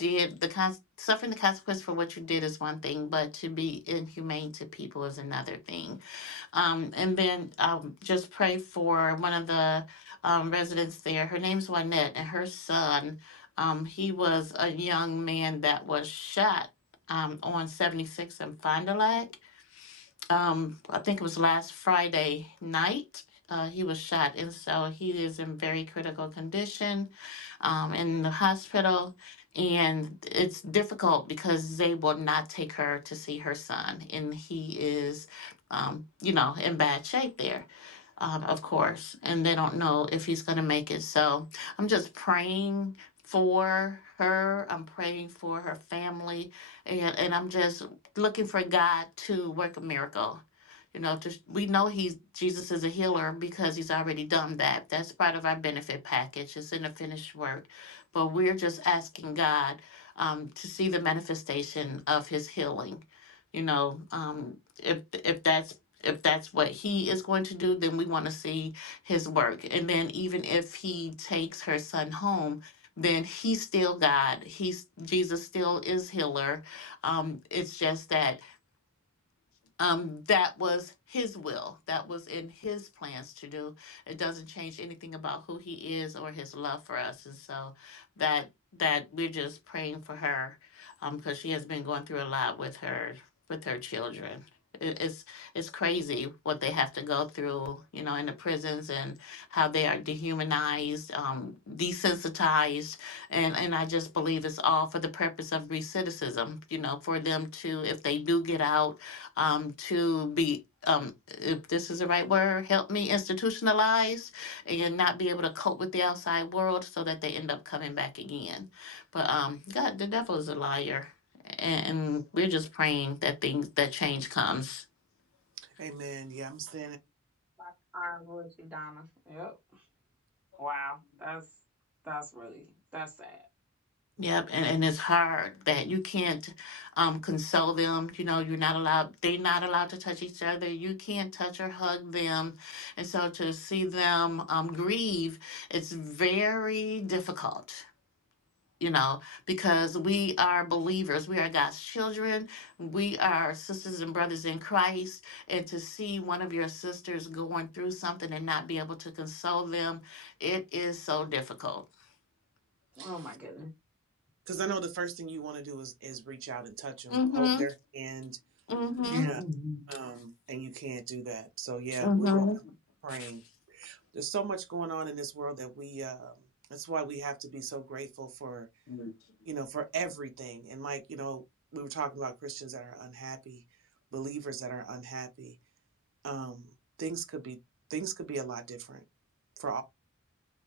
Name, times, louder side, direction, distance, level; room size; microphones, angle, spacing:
voice 1, 0.0-16.7 17.1-19.4 19.8-23.2 23.5-50.4 50.7-65.7 66.0-72.7 73.0-78.5 79.8-88.5 88.8-93.2 93.5-94.4 94.8-121.1 121.4-124.8 134.2-147.9 148.8-161.8 167.1-167.6 168.7-169.3 172.0-172.6 173.2-173.3 178.9-179.1, left 4 dB, 90° left, 0.5 m, -30 dB
voice 2, 125.6-127.0 134.2-134.3 163.0-163.2 164.5-168.4 169.1-169.4 169.9-172.4 173.0-173.4 173.7-176.4 176.7-178.7 179.5-181.4 181.7-183.6 184.1-185.6 186.2-186.7 187.0-187.6 187.9-189.0 189.6-189.8, right 5 dB, 65° right, 0.4 m, -37 dB
voice 3, 127.6-129.8 130.6-131.4 132.0-132.6 132.9-133.4 163.0-163.7 169.0-169.9, left 1 dB, 5° right, 0.7 m, -39 dB
2.3 x 2.0 x 2.7 m
head